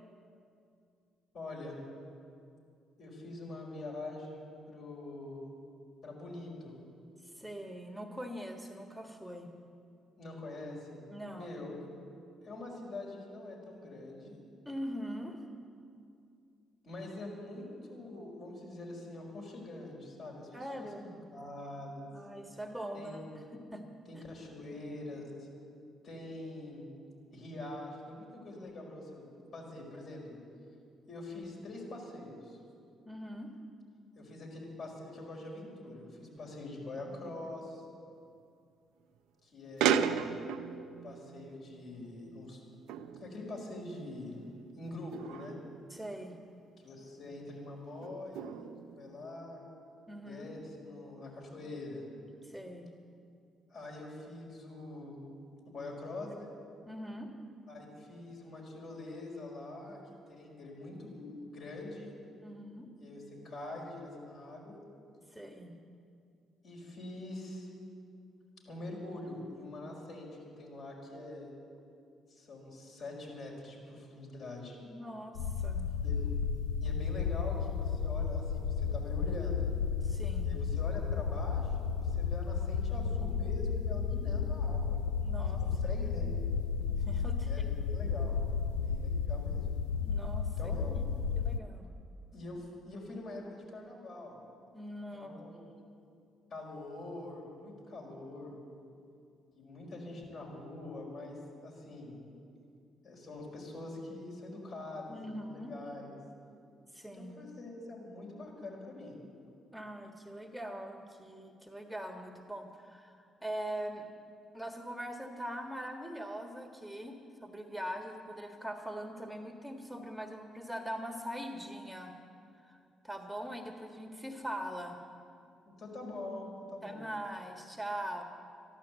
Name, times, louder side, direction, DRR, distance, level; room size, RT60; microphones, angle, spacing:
voice 1, 1.3-1.8 3.0-5.5 6.0-6.7 10.2-11.0 11.3-11.7 12.4-14.3 16.8-22.1 22.9-23.5 24.1-25.5 26.0-26.9 27.3-29.2 29.5-30.4 31.1-32.6 34.1-37.8 39.4-40.3 41.0-42.6 43.1-44.3 44.7-45.6 46.8-49.6 50.2-52.0 53.7-55.3 55.6-56.5 57.7-60.0 60.3-62.1 63.0-64.8 66.6-67.7 68.6-71.5 72.3-74.8 76.0-76.2 76.8-79.6 80.4-85.0 85.4-86.3 87.4-88.4 88.8-89.7 90.6-91.0 92.3-94.4 95.1-95.6 96.5-98.6 99.5-101.4 101.6-102.2 103.0-106.1 107.2-109.2 125.8-127.0, left 2 dB, 60° left, -2 dB, 5.0 m, -44 dB
voice 2, 7.2-9.5 11.1-11.5 14.6-15.4 20.5-21.1 22.1-23.2 23.5-23.8 24.2-24.3 33.0-33.5 37.0-37.4 45.9-46.4 50.1-50.5 52.4-52.9 56.8-57.3 62.4-62.9 65.3-65.7 74.8-75.9 80.0-80.5 85.2-85.9 86.9-87.7 90.0-90.7 91.3-91.9 94.7-95.4 105.1-105.7 106.9-107.3 109.7-114.1 114.5-122.1 122.5-122.8 123.0-125.0 126.8-128.2, equal, 5° right, 3 dB, 1.6 m, -42 dB
sound 1, 39.8-42.6 42.9-44.4 45.1-46.5 47.1-47.2 48.0-49.3, right 8 dB, 80° right, 0.6 m, -36 dB
sound 2, 75.4-91.6, left 6 dB, 85° left, 0.4 m, -33 dB
13.5 x 11.5 x 8.2 m, 2.4 s
hypercardioid pair, 55°, 0 cm